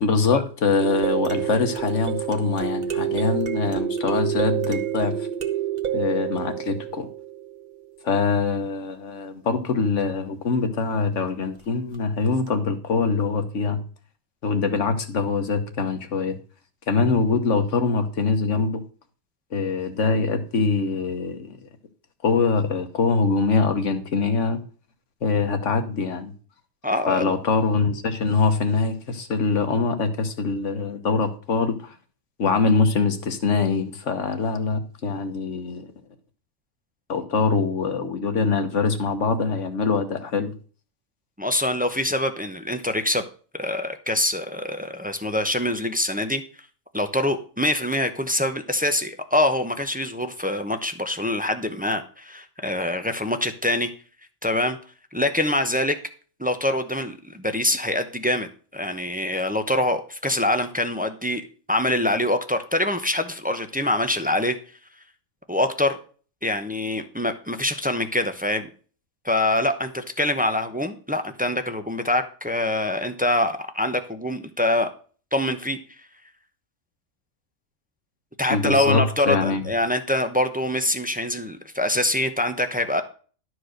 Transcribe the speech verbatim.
بالظبط. آه، والفاريز حاليا فورمة، يعني حاليا آه، مستواه زاد الضعف آه، مع أتلتيكو. فبرضه الهجوم بتاع الأرجنتين هيفضل بالقوة اللي هو فيها، وده بالعكس، ده هو زاد كمان شوية. كمان وجود لوتارو مارتينيز جنبه آه، ده يؤدي آه، قوة قوة هجومية أرجنتينية آه، هتعدي يعني. اه فلوتارو مننساش إن هو في النهاية كأس الأمم، كأس دوري أبطال، وعامل موسم استثنائي. فلا لا يعني لوتارو ويوليان ألفاريز مع بعض هيعملوا أداء حلو. ما اصلا لو في سبب ان الانتر يكسب آه، كاس آه، اسمه ده الشامبيونز ليج السنه دي، لو طاروا مية في المية هيكون السبب الاساسي. اه هو ما كانش ليه ظهور في ماتش برشلونه لحد ما آه، غير في الماتش التاني. تمام. لكن مع ذلك لو طاروا قدام باريس هيأدي جامد. يعني لو طاروا في كاس العالم كان مؤدي، عمل اللي عليه واكتر. تقريبا ما فيش حد في الارجنتين ما عملش اللي عليه واكتر. يعني ما ما فيش اكتر من كده، فاهم؟ فلا انت بتتكلم على هجوم، لا انت عندك الهجوم بتاعك. آه، انت عندك هجوم انت طمن فيه. انت حتى لو بالظبط نفترض يعني. يعني انت برضو ميسي مش هينزل في اساسي، انت عندك هيبقى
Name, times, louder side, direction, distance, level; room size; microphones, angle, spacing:
voice 1, 0.0-5.3 5.9-7.1 8.0-13.8 14.4-16.3 16.9-18.8 19.5-21.6 22.2-24.6 25.2-26.3 27.1-31.9 32.4-35.9 37.1-40.5 78.5-79.7, left 4 dB, 70° left, 1.5 m, -23 dB
sound 1, 0.8-7.7 11.9-12.0 12.5-12.6, right 10 dB, 40° right, 1.1 m, -28 dB
voice 2, 26.8-27.3 41.4-43.2 43.5-46.4 46.9-53.9 54.4-54.8 55.1-56.0 56.4-64.6 65.5-66.0 66.4-68.7 69.2-74.9 75.3-75.8 78.4-83.0, left 1 dB, 10° right, 0.6 m, -24 dB
11.5 x 4.7 x 6.5 m
omnidirectional pair, 1.3 m